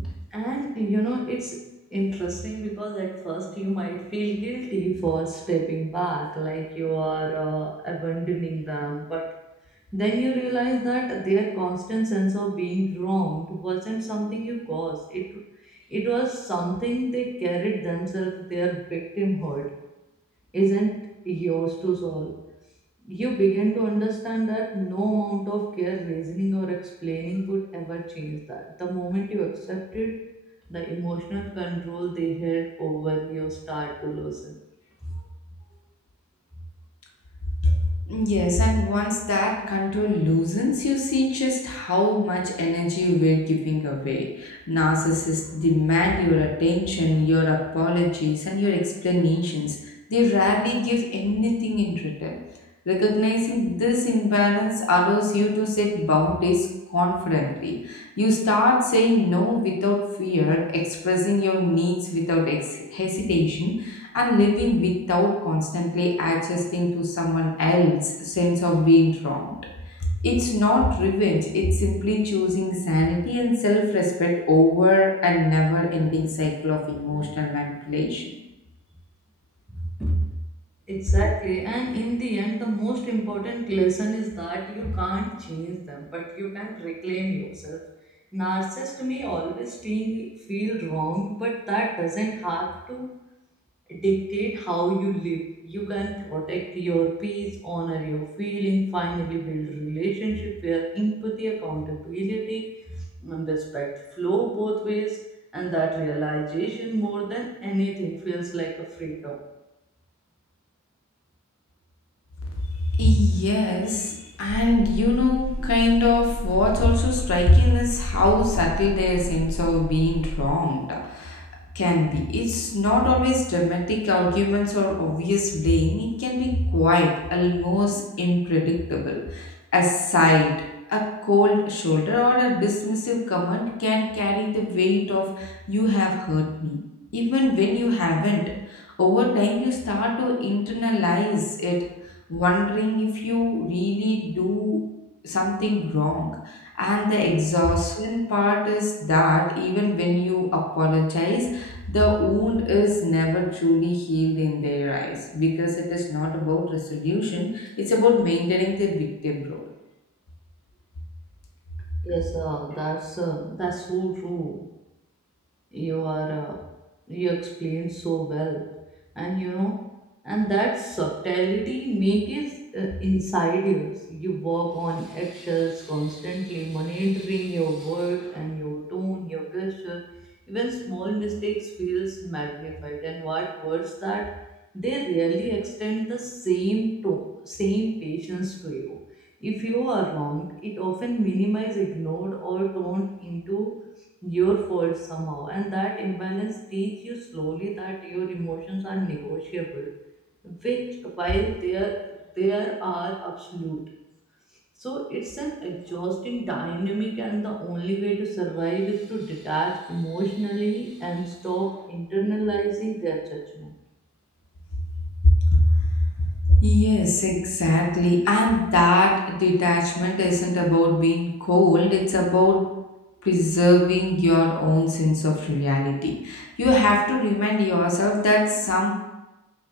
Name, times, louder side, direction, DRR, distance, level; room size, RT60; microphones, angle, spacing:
voice 1, 0.0-9.3 9.9-19.8 20.5-22.4 23.1-30.2 30.7-34.6 35.0-35.1 79.8-80.2 80.9-87.8 88.3-93.1 93.9-105.2 105.5-109.4 147.6-147.7 162.0-164.7 165.7-166.7 167.1-168.8 169.2-169.9 170.2-180.0 180.5-184.3 184.7-189.0 189.4-193.8 194.2-199.9 200.4-203.9 204.8-213.7, right 3 dB, ahead, -5 dB, 0.4 m, -27 dB
voice 2, 38.1-49.7 50.1-52.3 52.9-69.5 70.0-78.2 112.9-121.4 121.7-130.5 130.9-136.8 137.1-138.4 138.7-141.8 142.3-144.8 145.2-159.6 215.2-215.9 216.5-222.6 223.2-228.9, left 2 dB, 70° left, 1 dB, 0.6 m, -22 dB
sound 1, 114.5-120.5, equal, 50° left, 1.0 m, -30 dB
5.1 x 2.4 x 2.3 m, 0.99 s
head